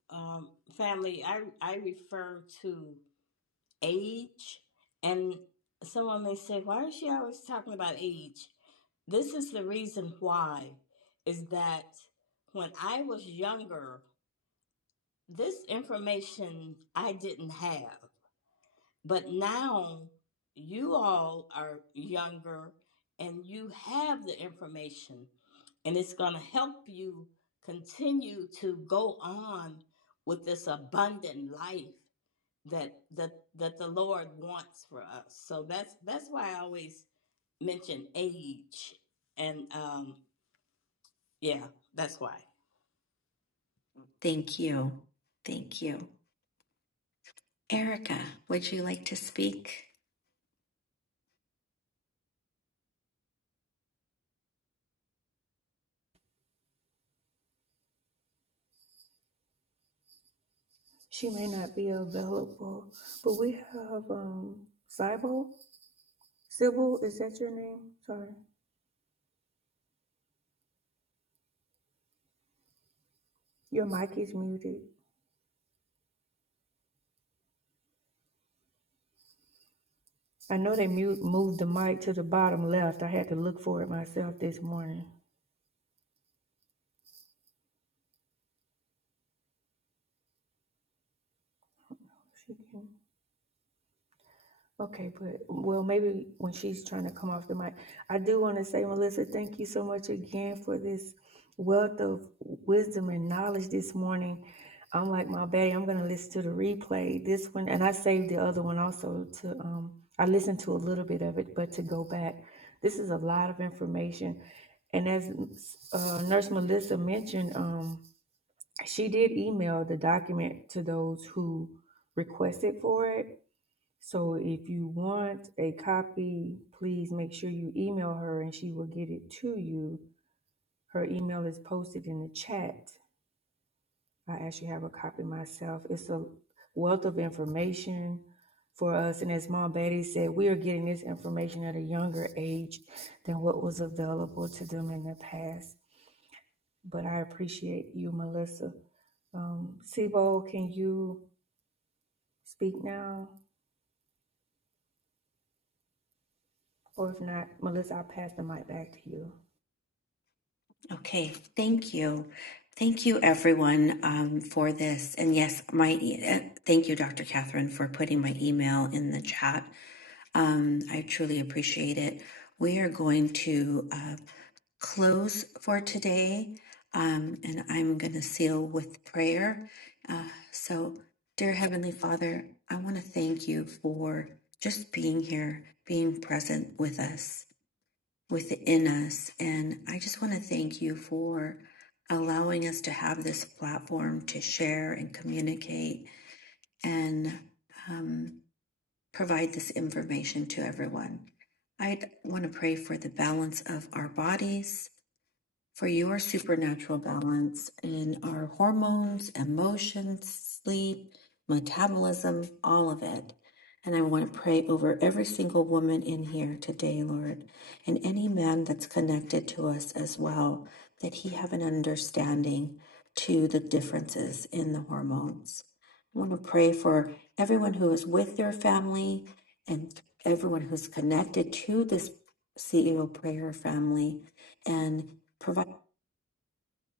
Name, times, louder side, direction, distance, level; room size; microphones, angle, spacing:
voice 1, 0.1-3.0 3.8-4.6 5.0-5.4 5.8-8.5 9.1-10.7 11.3-11.8 12.5-14.0 15.3-18.0 19.0-20.1 20.6-22.7 23.2-25.3 25.8-27.3 27.7-29.8 30.3-31.9 32.6-36.9 37.6-39.0 39.4-40.2 41.4-42.4, left 5 dB, 70° left, 0.7 m, -35 dB
voice 2, 44.2-44.9 45.4-46.1 47.7-49.8 160.9-174.5 174.8-178.9 179.1-180.9 181.4-184.3 184.6-185.6 185.9-187.3 188.3-191.6 192.1-196.4 196.8-197.4 197.7-198.3 199.1-201.2 201.8-204.8 205.8-207.5 207.8-210.4 210.6-211.0 211.5-213.2 213.8-225.6 226.1-229.2 229.7-229.9 230.2-232.1 232.6-235.1 235.4-235.6, left 2 dB, 50° left, 1.1 m, -30 dB
voice 3, 61.1-64.6 64.9-65.5 66.5-67.8 68.1-68.3 73.7-74.8 80.5-85.1 92.5-92.9 94.8-101.0 101.6-109.9 110.2-114.7 114.9-118.0 118.8-121.7 122.2-123.3 124.1-130.0 130.9-132.7 134.3-136.3 136.8-138.2 138.8-145.6 146.8-148.7 149.3-151.2 152.6-153.3 157.0-159.3, right 2 dB, 30° right, 1.2 m, -32 dB
23.5 x 18.0 x 2.6 m
head